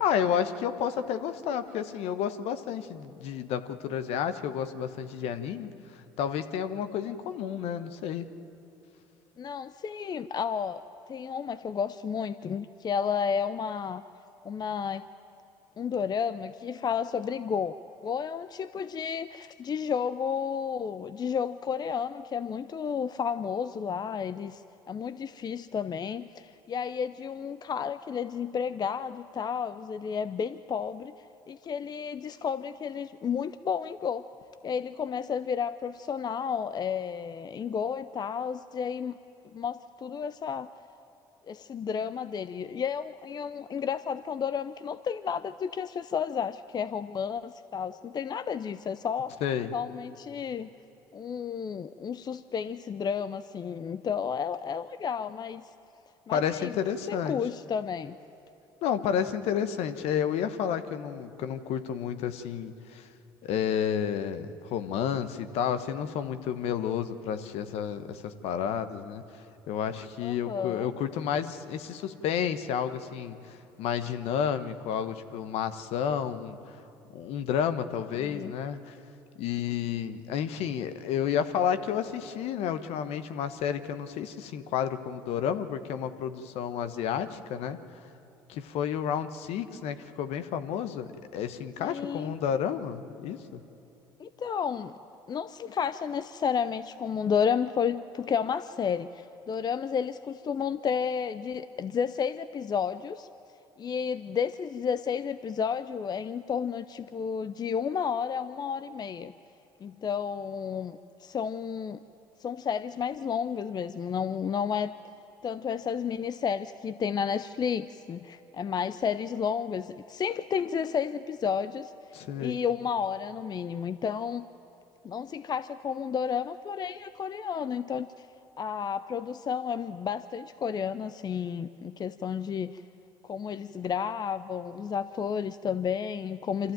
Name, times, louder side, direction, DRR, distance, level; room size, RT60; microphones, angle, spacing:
voice 1, 0.0-5.7 6.2-8.3 49.4-49.7 56.3-57.4 58.8-63.1 63.4-69.2 69.7-76.6 77.1-79.0 79.3-87.8 88.5-93.6 122.1-122.6, left 8 dB, 65° left, 10 dB, 1.2 m, -31 dB
voice 2, 9.4-10.8 11.1-14.0 14.4-15.0 15.8-17.8 18.0-24.6 24.9-31.1 31.5-34.2 34.6-39.2 39.5-40.7 41.5-49.3 49.7-50.7 51.1-55.6 56.3-56.7 57.1-58.1 70.2-70.9 78.2-78.5 91.8-92.3 94.2-94.9 95.3-103.3 103.8-109.3 109.8-112.0 112.4-114.9 115.4-121.9 122.4-124.4 125.0-128.3 128.6-132.8 133.2-136.7, left 7 dB, 40° left, 14 dB, 0.6 m, -32 dB
25.5 x 14.5 x 9.1 m, 2.9 s
hypercardioid pair, 70°, 11 cm